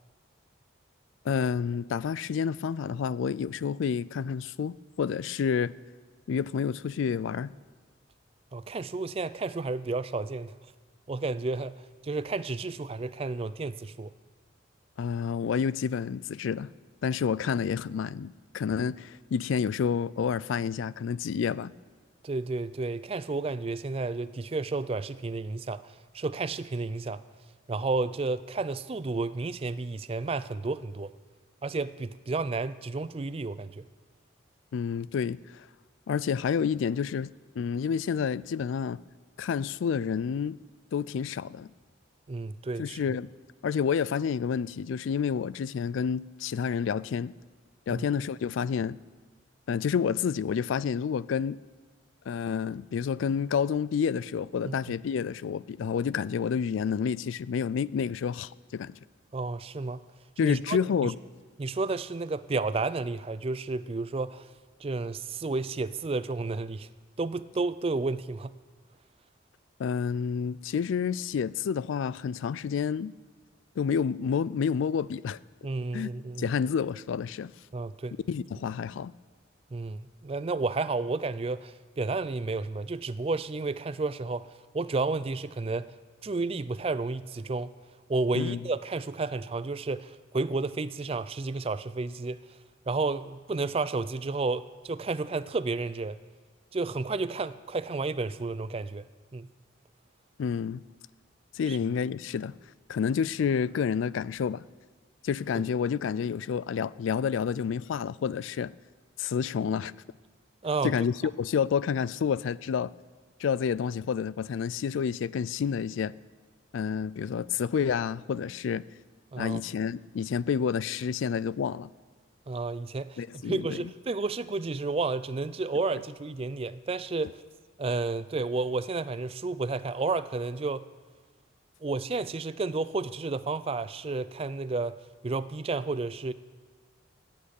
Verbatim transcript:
嗯，打发时间的方法的话，我有时候会看看书，或者是约朋友出去玩儿。哦，看书现在看书还是比较少见的，我感觉就是看纸质书还是看那种电子书。啊、我有几本纸质的，但是我看的也很慢，可能一天有时候偶尔翻一下，可能几页吧。对对对，看书我感觉现在就的确受短视频的影响，受看视频的影响，然后这看的速度明显比以前慢很多很多，而且比比较难集中注意力，我感觉。嗯，对，而且还有一点就是，嗯，因为现在基本上看书的人都挺少的，嗯，对，就是而且我也发现一个问题，就是因为我之前跟其他人聊天，聊天的时候就发现，嗯、就是我自己我就发现，如果跟呃，比如说跟高中毕业的时候或者大学毕业的时候我比的话，我就感觉我的语言能力其实没有那那个时候好，就感觉哦，是吗？就是你说之后你说你说的是那个表达能力，还就是比如说这种思维写字的这种能力，都不都都有问题吗？嗯，其实写字的话，很长时间都没有摸没有摸过笔了。嗯嗯写嗯汉字，我说的是嗯，啊对，英语的话还好。嗯，那那我还好，我感觉表达能力没有什么，就只不过是因为看书的时候，我主要问题是可能注意力不太容易集中。我唯一的看书看很长，就是回国的飞机上十几个小时飞机，然后不能刷手机之后，就看书看得特别认真，就很快就看快看完一本书的那种感觉。嗯，嗯，这一点应该也是的，可能就是个人的感受吧。就是感觉，我就感觉有时候啊聊聊着聊着就没话了，或者是词穷了，就哦，对，感觉需我需要多看看书，我才知道知道这些东西，或者我才能吸收一些更新的一些，嗯、比如说词汇啊，或者是啊、以嗯前以前背过的诗，现在就忘了，啊，以前类似背过诗，于对。背过诗估计是忘了，只能记偶尔记住一点点。但是，嗯、对我我现在反正书不太看，偶尔可能就，我现在其实更多获取知识的方法是看那个，比如说 B 站或者是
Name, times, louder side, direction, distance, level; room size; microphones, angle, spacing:
voice 1, 1.2-5.7 6.3-7.5 15.0-16.7 17.0-21.7 34.7-35.7 36.1-37.3 37.6-39.0 39.4-40.6 40.9-41.7 42.8-43.3 43.6-47.3 47.9-49.0 49.7-51.6 52.3-58.9 60.4-61.2 69.8-73.1 73.8-75.4 75.9-76.1 76.4-77.5 78.3-79.1 88.3-88.7 100.4-100.8 101.5-102.6 102.9-104.6 105.2-108.7 109.2-109.9 110.8-112.9 113.4-116.1 116.7-118.8 119.4-121.9 123.2-123.9, left 7 dB, 75° left, 0.3 m, -29 dB
voice 2, 8.5-10.5 11.1-11.8 12.0-14.1 22.2-27.2 27.7-31.1 31.6-33.8 42.3-43.0 47.9-48.1 54.6-54.8 59.3-60.0 60.4-60.8 61.0-61.1 61.6-64.5 64.8-66.9 67.2-68.5 75.6-76.5 77.7-78.1 79.7-84.5 84.7-85.9 86.2-87.7 88.1-92.4 92.9-96.2 96.7-99.0 99.3-99.5 101.7-101.8 110.6-110.9 119.3-119.6 122.5-127.4 127.8-130.8 131.8-135.0 135.2-136.3, right 3 dB, 30° right, 0.4 m, -31 dB
14.5 x 8.8 x 8.2 m
head